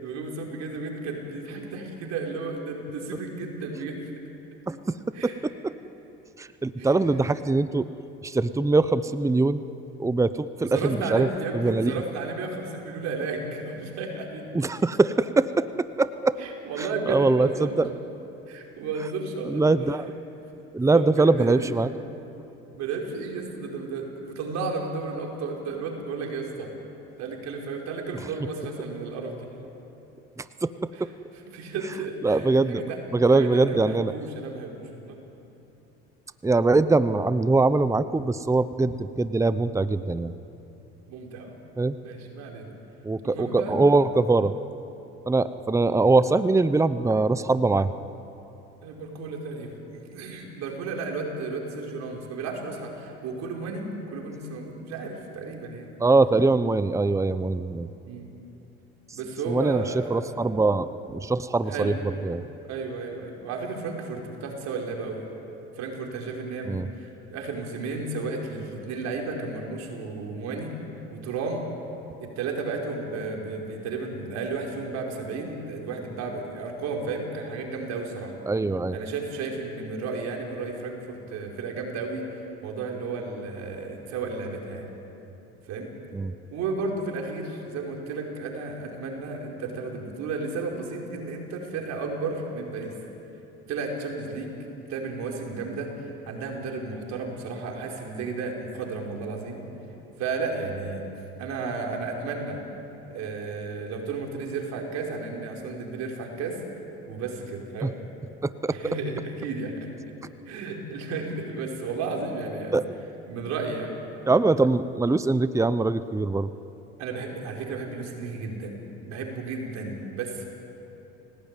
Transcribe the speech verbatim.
الوجبه صب كده بنت كانت بتضحك ضحك كده اللي هو ده ده سخن جدا بجد. انت عارف اللي ضحكتني ان انتوا اشتريتوه ب مية وخمسين مليون وبعتوه في الاخر صرفنا مش عليه عارف يا ابني بملاليم. صرفنا عليه مية وخمسين مليون علاج والله اه بجد والله تصدق. ما بهزرش والله. اللاعب ده اللاعب ده فعلا ما لعبش معانا. ما لعبش ايه يا اسطى؟ ده ده ده طلعنا من دوري الابطال. ده الواد بقول لك يا اسطى تعالى نتكلم في تعالى نتكلم في الدوري المصري اسهل من القرف ده بجد. لا بجد حاجه بكلمك حاجه بجد، تانية ما يعني انا بحبوش، انا ما بحبوش والله. يعني بعيد عن عن اللي هو عمله معاكم، بس هو بجد بجد لاعب ممتع جدا يعني. ممتع. فاهم؟ ماشي ما علينا. وك... المهم وك... بقى هو كفاره. انا فانا هو صحيح مين اللي بيلعب راس حربه معاه؟ باركولا تقريبا. باركولا لا، الواد الواد سيرجيو راموس ما بيلعبش راس حرب. وكولو مواني كولو مواني لسه موجود. مش عارف تقريبا يعني. اه تقريبا مواني، ايوه ايوه مواني مواني. مم. بس بس هو مواني انا مش شايف راس حربه، مش راس حربه حلو. صريح برضه يعني. ايوه ايوه ايوه. وعلى فكره فرانكفورت بتعرف تسوي اللعبه قوي. فرانكفورت انا شايف ان هي من مم. اخر موسمين سوقت الاثنين لعيبه كان مرموش ومواني وترام. الثلاثه بقتهم ب- ب- ب- تقريبا اقل واحد فيهم باع ب سبعين، الواحد اتباع بارقام. فاهم؟ كان حاجات جامده قوي الصراحه. ايوه ايوه. انا شايف شايف ان من رايي يعني من رايي فرانكفورت فرقه جامده قوي. موضوع اللي هو ال- تسوق لعبتها يعني. فاهم؟ مم. وبرضه في الاخير زي ما قلت لك انا اتمنى انتر تاخد البطوله لسبب بسيط، ان انتر فرقه اكبر من باريس. طلعت تشامبيونز ليج، بتعمل مواسم جامده، عندها مدرب محترم بصراحه. حاسس ان زي ده مخضرم والله العظيم. فلا يعني انا انا اتمنى آه، لو توني مارتينيز يرفع الكاس على ان عثمان ديمبلي يرفع الكاس وبس كده. فاهم؟ اكيد يعني. بس والله العظيم يعني من رايي يعني. يا عم طب ما لويس انريكي يا عم راجل كبير برضه. انا بحب على فكره بحب لويس انريكي جدا، بحبه جدا. بس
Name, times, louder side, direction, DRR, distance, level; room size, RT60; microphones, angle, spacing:
voice 1, 0.0-4.1 5.1-5.4 6.8-7.3 10.6-14.5 16.4-17.8 18.5-19.6 19.9-20.0 20.9-21.8 22.7-26.7 27.2-29.6 30.9-31.1 31.3-33.0 33.3-35.2 41.1-41.6 42.0-42.7 43.2-43.8 48.8-56.0 58.0-58.3 59.1-60.3 61.7-62.0 62.6-65.3 65.8-70.8 71.1-71.7 72.2-78.3 78.9-82.3 82.6-84.9 85.7-85.9 86.5-93.0 93.7-99.6 100.2-101.0 101.4-102.6 103.1-106.6 107.1-107.9 108.7-109.9 110.5-112.8 113.3-114.0 117.0-120.5, right 4 dB, 65° right, 0 dB, 5.2 m, -33 dB
voice 2, 4.7-5.0 6.4-7.8 8.2-9.6 10.0-11.3 11.5-11.9 14.5-15.6 16.0-16.3 16.8-17.9 19.4-20.1 20.7-21.9 30.6-30.7 32.2-32.8 33.1-34.1 36.4-40.3 41.8-41.9 43.0-44.5 45.3-47.9 56.0-57.9 59.5-59.8 60.1-61.9 62.2-62.4 66.7-66.9 78.5-78.9 86.1-86.3 107.8-107.9 108.4-108.7 112.7-112.8 114.3-116.5, right 3 dB, 10° right, 14 dB, 0.9 m, -22 dB
29.5 x 18.0 x 9.2 m, 3.0 s
hypercardioid pair, 75°, 29 cm